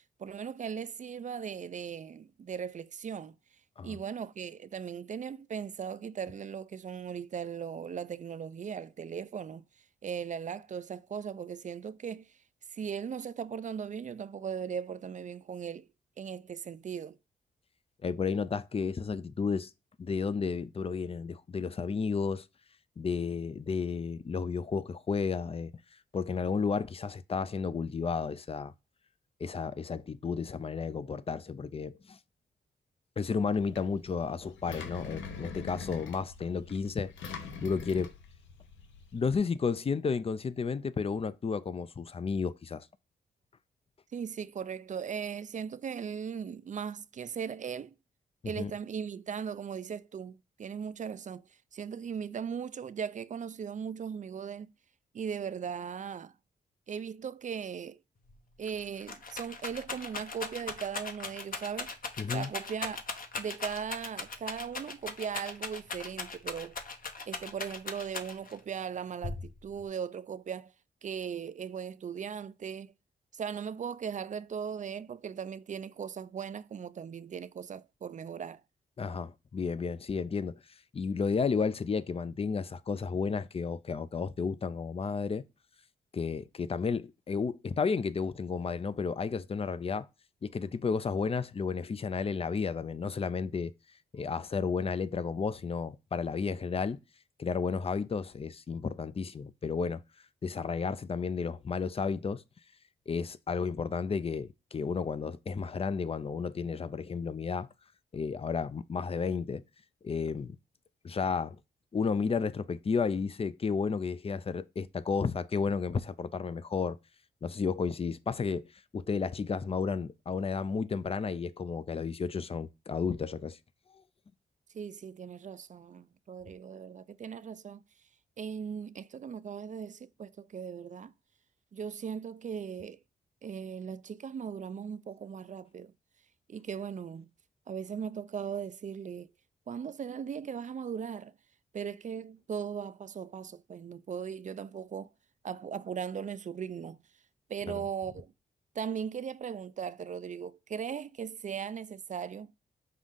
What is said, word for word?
por lo menos que a él le sirva de, de, de reflexión. Y Ajá. bueno, que también tenía pensado quitarle lo que son ahorita lo- la tecnología, el teléfono, eh, la lacto, esas cosas, porque siento que si él no se está portando bien, yo tampoco debería portarme bien con él en este sentido. Ahí por ahí notas que esas actitudes de dónde provienen, de, de los amigos, de, de los videojuegos que juega, eh, porque en algún lugar quizás está siendo cultivado esa, esa, esa actitud, esa manera de comportarse, porque el ser humano imita mucho a, a sus pares, ¿no? Eh, En este caso, más teniendo quince uno quiere, no sé si consciente o inconscientemente, pero uno actúa como sus amigos quizás. Sí, sí, correcto. Eh, siento que él, más que ser él, él está Ujú. imitando, como dices tú. Tienes mucha razón. Siento que imita mucho, ya que he conocido a muchos amigos de él y de verdad he visto que eh, son, él es como una copia de cada uno de ellos, ¿sabes? O Ujú. sea, copia de cada, cada uno copia algo diferente, pero este, por ejemplo, de uno copia la mala actitud, de otro copia que es buen estudiante. O sea, no me puedo quejar de todo de él porque él también tiene cosas buenas como también tiene cosas por mejorar. Ajá, bien, bien, sí, entiendo. Y lo ideal igual sería que mantenga esas cosas buenas que, a vos- que, a que a vos te gustan como madre, que, que también eh, u- está bien que te gusten como madre, ¿no? Pero hay que aceptar una realidad y es que este tipo de cosas buenas lo benefician a él en la vida también, no solamente eh, hacer buena letra con vos, sino para la vida en general, crear buenos hábitos es importantísimo. Pero bueno, desarraigarse también de los malos hábitos es algo importante que, que uno cuando es más grande, cuando uno tiene ya, por ejemplo, mi edad, eh, ahora más de veinte eh, ya uno mira en retrospectiva y dice, qué bueno que dejé de hacer esta cosa, qué bueno que empecé a portarme mejor. No sé si vos coincidís. Pasa que ustedes, las chicas, maduran a una edad muy temprana y es como que a los dieciocho son adultas ya casi. Sí, sí, tienes razón, Rodrigo, de verdad que tienes razón en esto que me acabas de decir, puesto que de verdad yo siento que eh, las chicas maduramos un poco más rápido y que bueno, a veces me ha tocado decirle, ¿cuándo será el día que vas a madurar? Pero es que todo va paso a paso, pues no puedo ir yo tampoco apu- apurándolo en su ritmo. Claro. Pero también quería preguntarte, Rodrigo, ¿crees que sea necesario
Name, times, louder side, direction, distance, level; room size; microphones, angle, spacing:
voice 1, 0.0-3.4 3.8-9.6 10.0-12.4 12.7-15.9 16.2-17.2 44.1-47.9 48.4-54.7 55.1-56.3 56.9-58.0 58.6-61.9 62.3-63.0 63.4-66.8 67.3-70.7 71.0-72.9 73.3-78.6 124.7-127.8 128.4-131.1 131.7-133.0 133.4-135.9 136.5-137.3 137.7-139.3 139.7-141.3 141.7-145.1 145.4-147.0 147.5-148.3 148.7-152.5, right 7 dB, 40° right, 0.4 m, -38 dB
voice 2, 18.0-19.7 20.0-22.5 23.0-25.7 26.1-28.7 29.4-32.2 33.2-37.1 37.6-38.1 39.1-42.9 48.6-48.7 62.2-62.5 79.0-80.6 80.9-85.4 86.1-90.1 90.4-93.7 94.1-97.0 97.4-100.0 100.4-102.4 103.1-107.7 108.1-109.6 110.0-110.6 111.0-111.6 111.9-117.0 117.4-118.7 118.9-123.6 147.7-147.8, left 5 dB, 30° left, 0.4 m, -32 dB
Engine, 33.3-39.4, left 5 dB, 85° left, 0.6 m, -44 dB
Rattle, 58.3-58.4 58.7-68.6 69.2-69.8, left 4 dB, 50° left, 0.9 m, -39 dB
5.6 x 2.5 x 3.6 m
cardioid pair, 60°, 19 cm